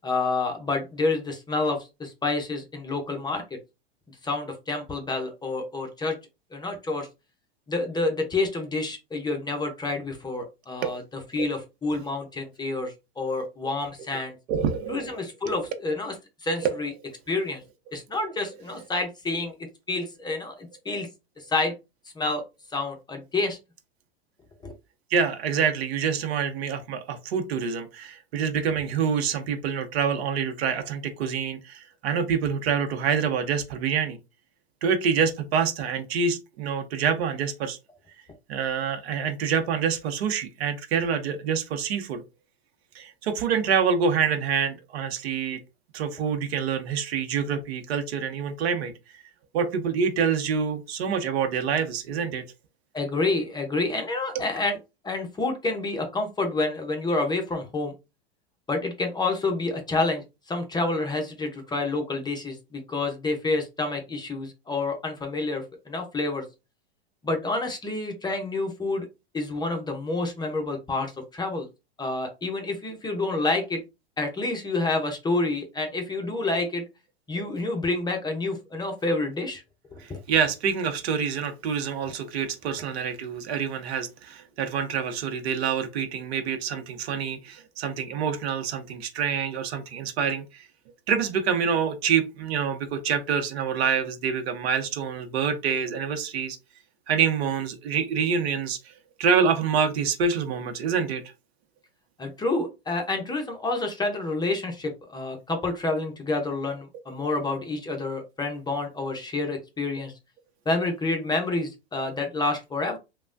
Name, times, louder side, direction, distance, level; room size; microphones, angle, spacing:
voice 1, 0.0-3.4 4.2-6.2 6.5-7.1 7.7-11.0 11.3-14.4 14.9-16.1 16.4-16.9 17.3-17.6 17.9-19.5 19.9-21.1 21.4-21.7 22.2-22.4 22.7-23.6 24.6-24.7 52.9-54.8 55.0-57.9 58.7-66.5 67.2-69.1 69.3-71.7 72.0-73.8 74.2-76.8 77.3-79.6 80.1-80.2 102.2-110.1 110.7-113.0, left 3 dB, 15° left, 0.6 m, -28 dB
voice 2, 14.5-15.2 16.6-16.7 25.1-34.2 34.8-37.8 38.5-42.2 42.9-45.6 45.9-49.2 49.5-52.4 54.3-54.4 77.4-77.5 80.0-90.7 91.1-96.6 97.1-101.2, right 6 dB, 70° right, 0.8 m, -26 dB
3.2 x 2.2 x 2.5 m
hypercardioid pair, 105°, 33 cm